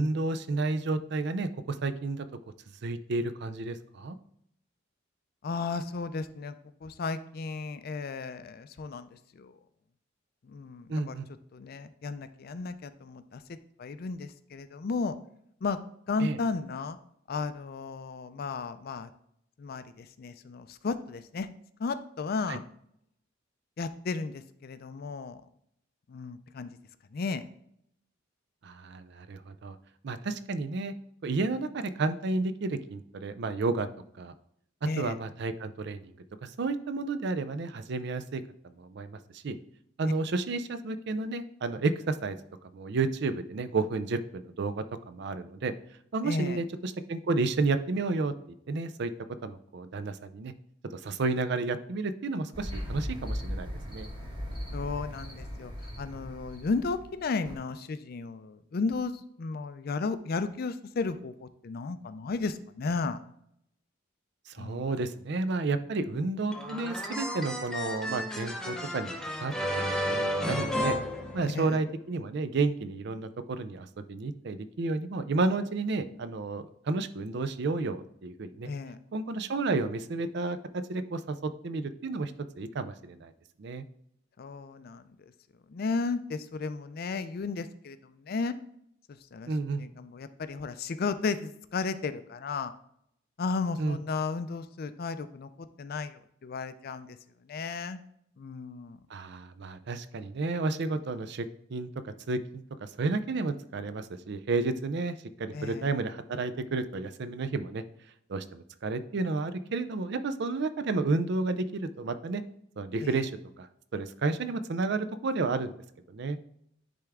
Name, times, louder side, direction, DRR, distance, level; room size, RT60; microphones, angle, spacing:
voice 1, 0.0-2.3 2.8-4.2 10.9-11.3 16.2-16.4 22.5-22.6 28.6-29.8 30.0-30.9 31.2-33.9 34.2-34.3 35.0-36.1 36.4-38.4 38.8-39.6 40.0-42.4 42.7-45.7 46.1-48.3 48.7-49.1 49.4-50.5 50.9-54.1 64.5-71.0 71.3-78.7 79.1-83.3 83.6-83.8 89.5-89.8 93.8-94.0 99.1-107.8 108.3-112.4 112.8-113.3 113.6-113.7 113.9-115.7 116.1-116.4, right 3 dB, 60° right, 11 dB, 0.5 m, -31 dB
voice 2, 5.4-6.5 6.8-9.5 10.5-11.2 11.5-13.4 13.8-15.2 15.6-15.8 16.1-17.0 17.3-19.1 19.6-21.5 21.8-22.6 23.8-25.4 26.1-26.7 27.1-27.4 34.9-35.2 46.2-46.6 54.7-55.7 56.0-63.2 64.6-64.8 66.1-66.2 71.4-71.8 78.6-79.0 84.4-85.0 85.7-88.5 89.3-89.5 89.8-92.7 93.4-97.2 97.5-98.0 98.4-99.0 105.5-105.9 113.0-113.2, left 4 dB, 50° left, 12 dB, 0.4 m, -34 dB
sound 1, 52.5-57.5, equal, 25° right, 1.2 m, -38 dB
sound 2, 66.5-71.9, equal, 5° left, 0.6 m, -32 dB
10.0 x 3.4 x 3.5 m, 0.72 s
head